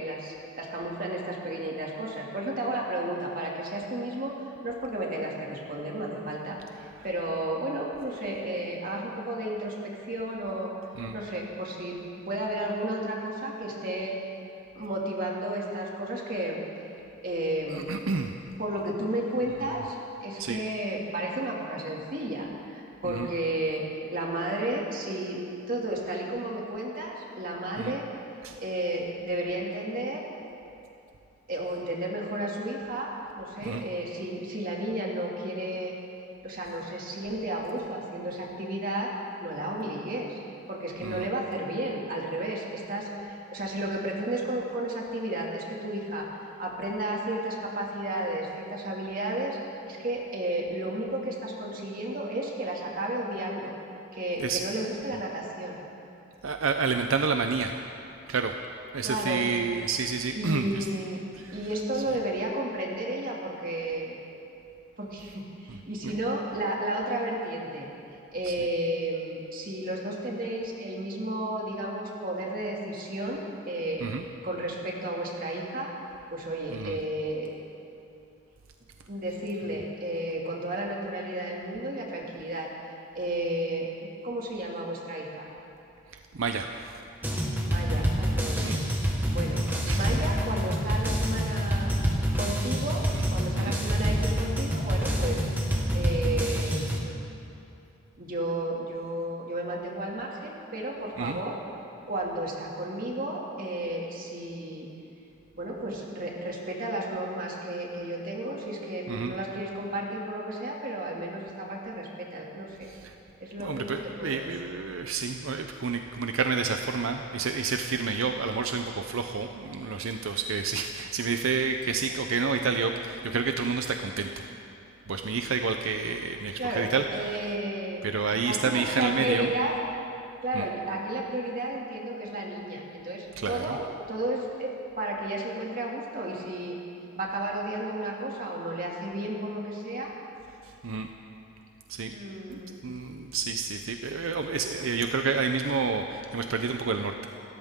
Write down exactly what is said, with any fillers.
Las camuflan estas pequeñitas cosas. Por eso te hago la pregunta, para que seas tú mismo, no es porque me tengas que responder, no hace falta, pero bueno, no sé, que hagas un poco de introspección o mm. no sé, por si puede haber alguna otra cosa que esté motivando estas cosas que, eh, por lo que tú me cuentas, es sí. que parece una cosa sencilla, porque mm. la madre, si todo es tal y como me cuentas, la madre mm. Eh, debería entender eh, o entender mejor a su hija, no sé, eh, si, si la niña no quiere, o sea, no se siente a gusto haciendo esa actividad, no la obligues, porque es que no le va a hacer bien, al revés, estás, o sea, si lo que pretendes con, con esa actividad es que tu hija aprenda ciertas capacidades, ciertas habilidades, es que eh, lo único que estás consiguiendo es que las acabe odiando, que, es... que no le guste la natación. A- alimentando la manía. Claro, es claro. decir, sí, sí, sí. Y, y esto lo debería comprender ella porque, porque y si no, la, la otra vertiente, eh, si los dos tenéis el mismo, digamos, poder de decisión eh, uh-huh. con respecto a vuestra hija, pues oye, uh-huh. eh, decirle eh, con toda la naturalidad del mundo y la tranquilidad, eh, ¿cómo se llama vuestra hija? Maya. Yo, yo, yo me mantengo al margen, pero por favor, ¿Mm? cuando está conmigo, eh, si, bueno, pues re, respeta las normas que, que yo tengo, si es que ¿Mm? no las quieres compartir por lo que sea, pero al menos esta parte respeta, no sé. Es lo Hombre, que pues, eh, eh, sí, comunicarme de esa forma y ser, y ser firme. Yo a lo mejor soy un poco flojo, lo siento, es que si, si me dice que sí o que no y tal, yo, yo creo que todo el mundo está contento. Pues mi hija, igual que mi exmujer claro, y tal. Eh... Pero ahí está mi hija en el medio. Claro, aquí la prioridad entiendo que es la niña. Entonces, claro. todo, todo es para que ella se encuentre a gusto. Y si va a acabar odiando una cosa o no le hace bien por lo que sea. Mm. Sí. Mm. sí, sí, sí. Es, yo creo que ahí mismo hemos perdido un poco el norte.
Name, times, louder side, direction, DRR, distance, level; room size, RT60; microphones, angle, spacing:
voice 1, 0.0-10.7 11.1-12.0 12.3-14.1 14.7-16.6 17.2-17.9 18.6-23.8 24.1-25.4 25.7-28.1 28.6-30.2 31.5-35.9 36.4-39.1 39.4-40.4 40.7-46.3 46.6-49.6 49.9-53.7 54.1-55.8 59.0-59.4 60.3-61.2 61.5-64.2 65.0-67.9 68.3-74.1 74.4-75.9 76.3-77.5 79.1-82.7 83.1-85.5 87.7-88.8 89.3-89.6 89.9-91.9 92.3-95.5 95.9-97.1 98.2-101.6 102.1-104.9 105.6-112.9 113.4-114.7 122.0-122.1 126.6-128.0 128.5-129.7 130.4-136.8 137.2-140.1 142.1-142.8, right 1 dB, 40° right, -2 dB, 2.4 m, -32 dB
voice 2, 17.7-18.3 20.4-20.6 23.0-23.3 27.8-27.9 28.4-28.6 33.7-33.8 41.0-41.3 54.4-54.6 56.4-57.7 58.3-58.5 58.9-60.9 61.4-61.6 66.0-66.2 68.4-68.5 74.0-74.2 76.7-77.0 86.3-86.7 88.6-88.8 89.9-90.1 93.1-93.3 93.6-93.7 101.2-101.4 109.1-109.3 112.9-113.1 113.6-124.4 125.1-127.3 128.0-129.5 130.5-130.7 133.4-133.8 140.8-141.1 141.9-142.2 142.5-147.3, right 5 dB, 80° right, 6 dB, 0.6 m, -29 dB
sound 1, 87.2-97.0, equal, 10° right, 1.6 m, -27 dB
27.0 x 13.5 x 3.7 m, 2.7 s
head